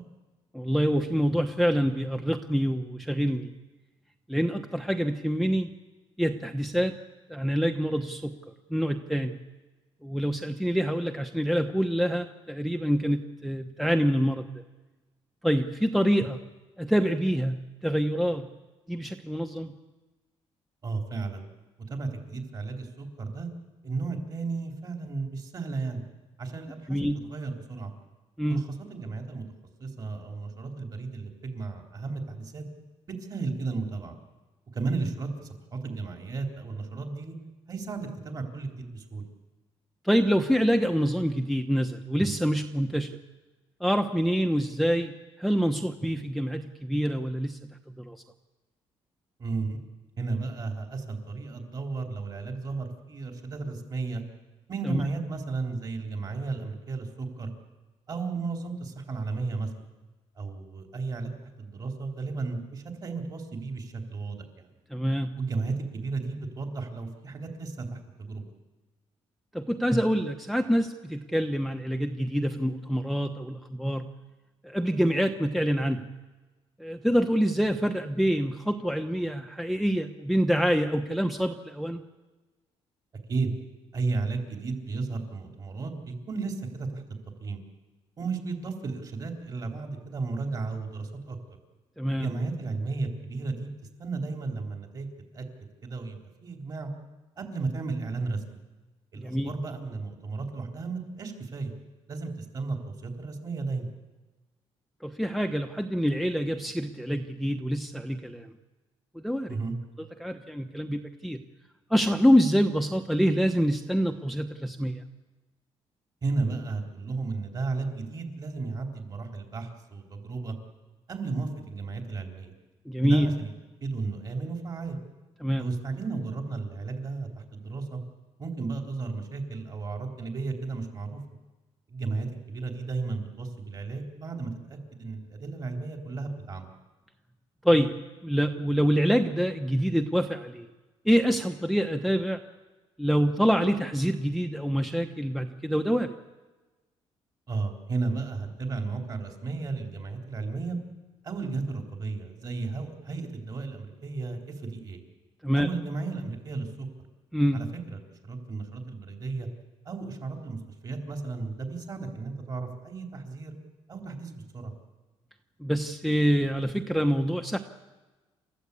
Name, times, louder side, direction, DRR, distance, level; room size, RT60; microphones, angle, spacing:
voice 1, 0.5-3.5 4.3-5.7 6.2-6.9 7.3-9.3 10.0-14.5 15.4-16.4 16.8-18.5 18.9-19.7 26.9-27.1 28.4-28.6 40.0-43.2 43.8-45.1 45.4-47.6 48.0-48.2 54.8-55.0 64.9-65.3 69.5-74.0 74.6-76.0 76.8-82.0 92.0-92.3 99.2-99.5 105.0-108.5 109.1-109.6 110.2-111.4 111.9-115.0 122.9-123.3 125.4-125.7 137.6-138.0 138.2-140.7 141.0-142.4 143.0-146.1 155.4-155.7 157.3-157.6 165.6-167.6, equal, ahead, 5 dB, 1.0 m, -26 dB
voice 2, 20.8-21.5 21.9-23.5 23.8-26.0 26.4-27.9 28.5-29.5 29.8-32.6 33.1-34.1 34.7-35.3 35.7-37.3 37.7-39.2 49.4-49.8 50.2-54.2 54.7-57.5 58.1-59.7 60.4-61.3 61.6-64.7 65.4-68.4 83.3-83.5 83.9-87.0 87.4-87.6 88.2-91.4 92.1-93.7 94.0-95.1 95.3-95.4 95.8-96.9 97.4-98.6 99.1-101.7 102.1-103.9 109.5-109.7 116.2-120.6 121.1-122.5 123.0-123.5 123.8-125.0 125.6-128.0 128.4-131.2 131.9-136.7 147.5-150.8 151.2-155.0 155.5-156.9 157.5-159.5 159.9-160.6 160.8-163.5 163.9-164.7, right 3 dB, 40° right, 2 dB, 3.8 m, -34 dB
29.0 x 14.0 x 8.5 m, 1.2 s
cardioid pair, 125°, 11 cm